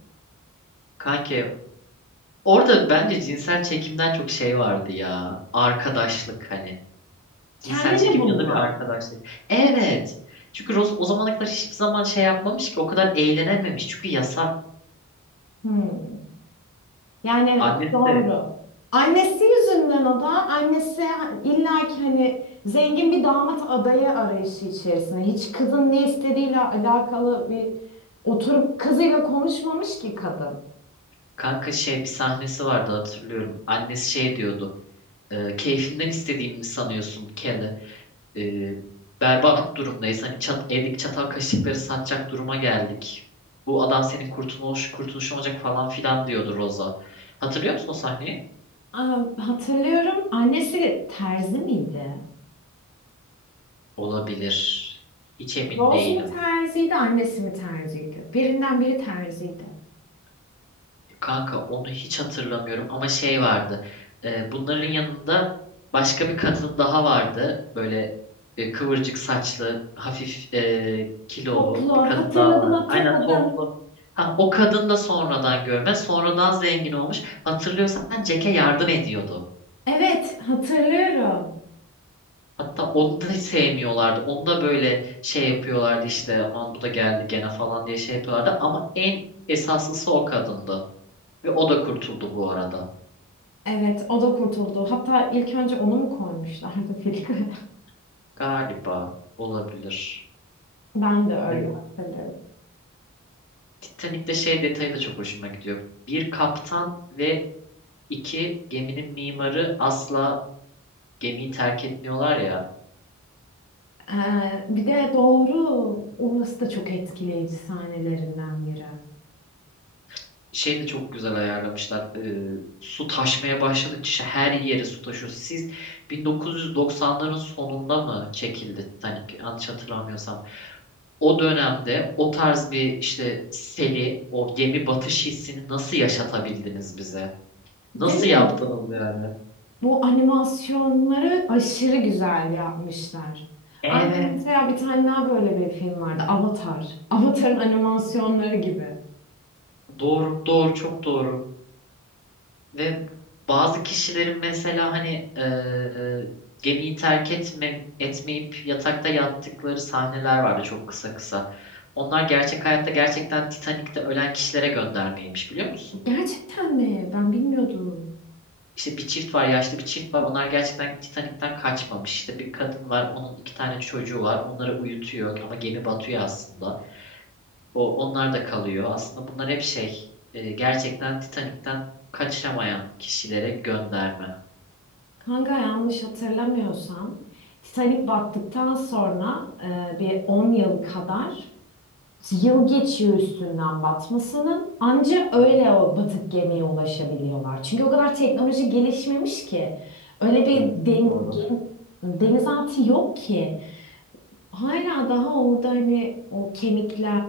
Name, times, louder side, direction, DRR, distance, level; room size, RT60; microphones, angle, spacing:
voice 1, 1.0-1.5 2.4-6.7 7.6-10.0 10.5-14.5 17.6-18.2 31.4-34.7 35.3-38.0 38.3-38.8 39.2-43.2 43.7-47.2 47.5-48.4 54.0-55.0 55.5-56.1 61.2-65.4 65.9-68.1 68.6-73.6 74.2-79.4 82.8-89.2 89.5-90.8 91.4-92.8 98.4-99.1 99.4-100.2 101.5-101.7 104.0-105.8 106.1-107.4 108.2-110.4 111.2-112.6 120.1-120.2 120.5-130.8 131.2-137.3 138.0-139.3 143.8-144.3 150.0-151.4 152.7-153.0 153.5-156.3 156.6-159.3 159.6-165.9 168.8-177.2 177.7-180.0 180.3-181.8 182.1-184.3 200.5-200.6 201.1-201.2, left 1 dB, 60° left, 0 dB, 2.4 m, -24 dB
voice 2, 7.6-8.6 15.6-16.2 17.2-17.7 17.9-18.5 18.9-22.4 22.6-27.7 28.2-30.5 48.9-52.2 55.7-59.7 71.5-73.5 79.9-81.5 93.6-97.6 100.9-101.7 102.0-102.3 114.1-119.0 137.9-138.5 139.8-143.4 143.9-148.9 165.9-168.1 185.3-187.1 187.7-191.4 192.2-201.6 202.0-203.9 204.5-207.2, left 1 dB, 75° left, 1 dB, 1.7 m, -22 dB
11.0 x 6.7 x 2.7 m, 0.64 s
head